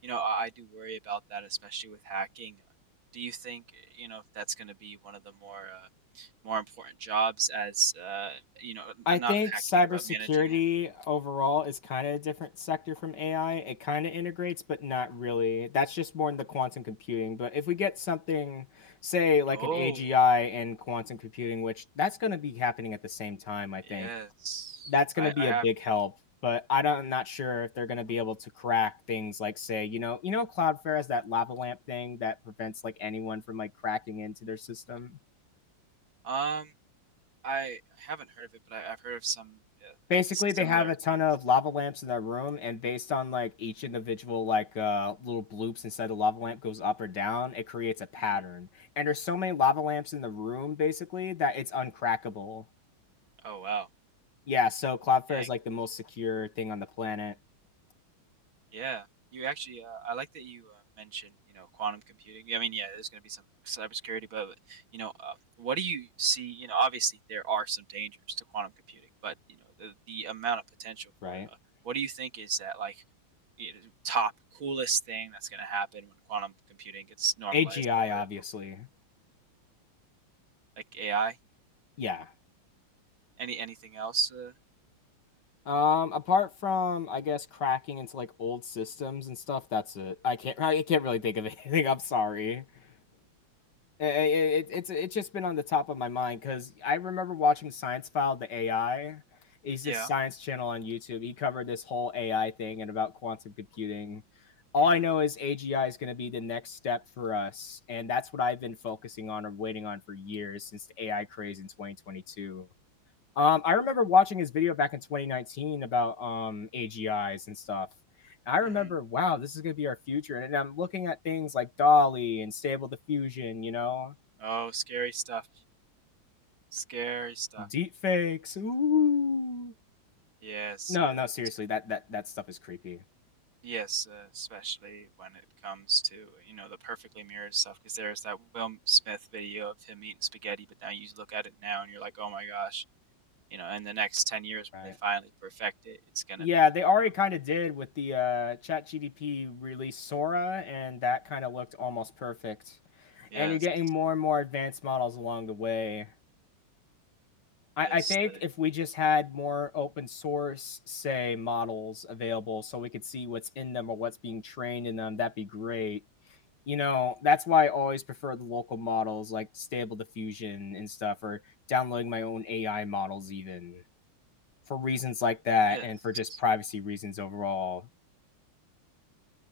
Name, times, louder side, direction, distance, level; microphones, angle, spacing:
voice 1, 0.0-2.6 3.1-5.9 6.1-9.6 9.9-10.6 19.5-20.2 23.9-25.6 36.2-36.7 37.4-39.9 40.3-40.9 48.3-48.4 53.4-53.9 55.3-55.5 58.7-59.1 59.3-69.3 69.8-71.4 71.8-73.0 73.6-76.5 76.8-77.8 78.1-78.2 80.9-81.4 83.4-84.5 99.8-100.1 118.8-118.9 124.4-125.4 126.7-127.7 130.4-131.0 133.6-142.8 143.5-146.5 153.3-153.6 157.8-158.1 175.7-175.8 176.3-176.4, right 5 dB, 75° right, 3.1 m, -34 dB
voice 2, 9.1-24.1 24.9-26.1 26.4-35.2 40.1-52.6 54.5-57.3 71.2-71.5 77.5-78.9 82.0-82.3 85.7-92.6 94.0-99.2 99.6-104.2 104.7-112.7 113.4-117.9 118.5-124.1 127.6-129.7 130.9-133.0 144.7-144.9 146.4-152.8 153.2-156.1 157.8-166.0 166.7-171.4 171.7-173.8 174.7-177.9, left 5 dB, 60° left, 2.2 m, -30 dB
omnidirectional pair, 2.2 m